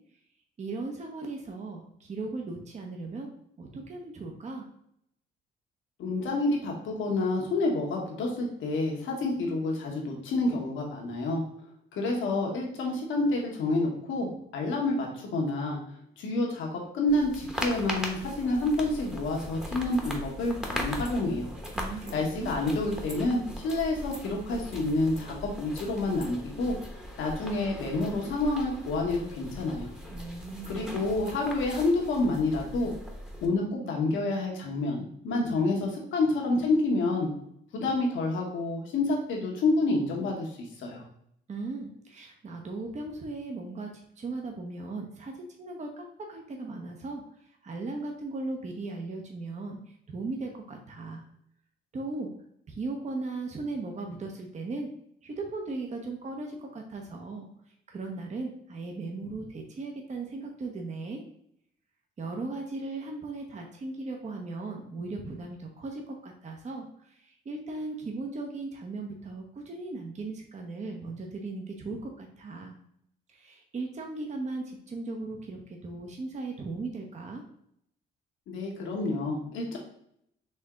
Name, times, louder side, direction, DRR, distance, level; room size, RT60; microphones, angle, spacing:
voice 1, 0.6-3.3 3.6-4.7 21.7-22.6 30.1-30.8 41.5-47.2 47.6-49.8 50.1-51.2 51.9-52.3 52.7-54.9 55.2-57.5 57.9-61.2 62.2-72.8 73.3-77.4, right 3 dB, 35° right, 2 dB, 0.7 m, -37 dB
voice 2, 6.0-11.4 11.9-15.8 16.2-21.5 22.1-26.7 27.2-29.9 30.7-32.9 33.4-37.3 37.7-41.0 78.5-79.8, left 2 dB, 80° left, 0 dB, 1.1 m, -28 dB
sound 1, 17.1-33.5, equal, 5° right, 0.9 m, -39 dB
4.4 x 2.8 x 3.5 m, 0.73 s
cardioid pair, 90°, 20 cm